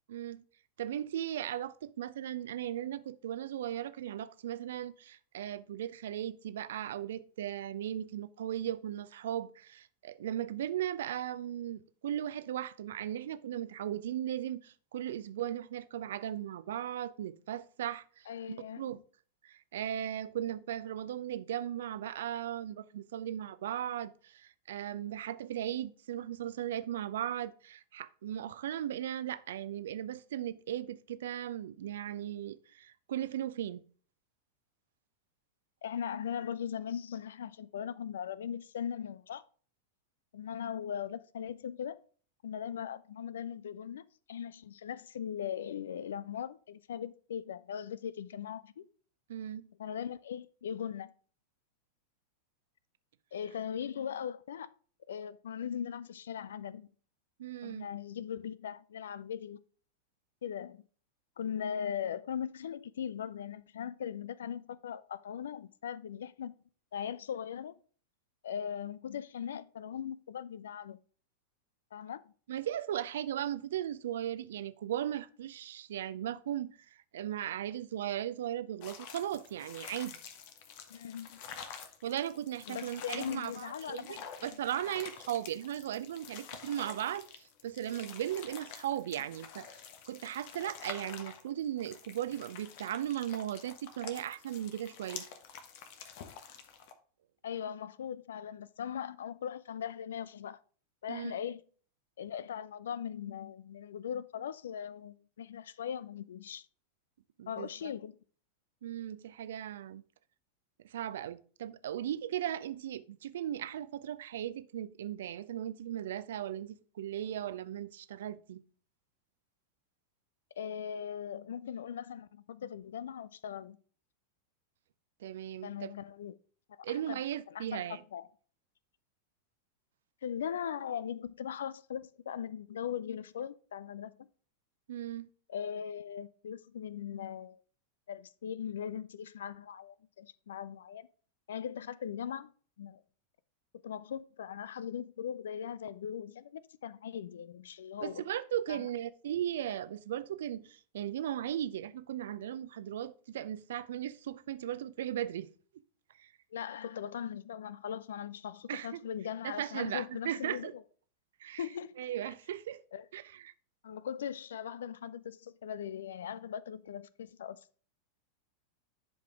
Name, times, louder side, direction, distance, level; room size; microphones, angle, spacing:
voice 1, 0.1-0.4 0.8-18.3 18.8-19.0 19.4-33.8 49.3-49.7 57.4-57.9 72.5-80.2 82.0-89.7 90.1-95.2 101.1-101.4 107.4-107.9 108.8-110.0 110.8-118.6 125.2-125.9 126.8-128.0 134.9-135.3 148.0-155.5 156.2-156.3 158.7-159.0 159.4-160.7 161.4-161.7 162.0-162.8 163.1-163.5, right 11 dB, 60° right, 0.6 m, -37 dB
voice 2, 18.3-18.8 35.8-39.4 40.3-42.0 42.4-48.8 49.8-51.1 53.3-54.7 55.1-56.9 57.6-59.6 60.4-60.8 61.4-66.5 66.9-67.7 68.4-71.0 71.9-72.3 80.9-81.4 82.7-84.2 84.5-84.6 97.4-100.6 101.0-101.6 102.2-106.6 107.5-108.1 120.6-123.8 125.6-126.4 126.9-127.2 127.5-128.3 130.2-134.3 135.5-137.6 138.1-141.1 141.5-142.5 142.8-143.0 143.8-148.2 148.7-148.9 156.5-160.7 161.6-162.0 162.9-163.1 163.8-167.6, left 8 dB, 65° left, 0.5 m, -39 dB
sound 1, 78.8-96.9, left 7 dB, 50° left, 1.3 m, -48 dB
10.5 x 5.1 x 3.6 m
figure-of-eight pair, 90°, 0 cm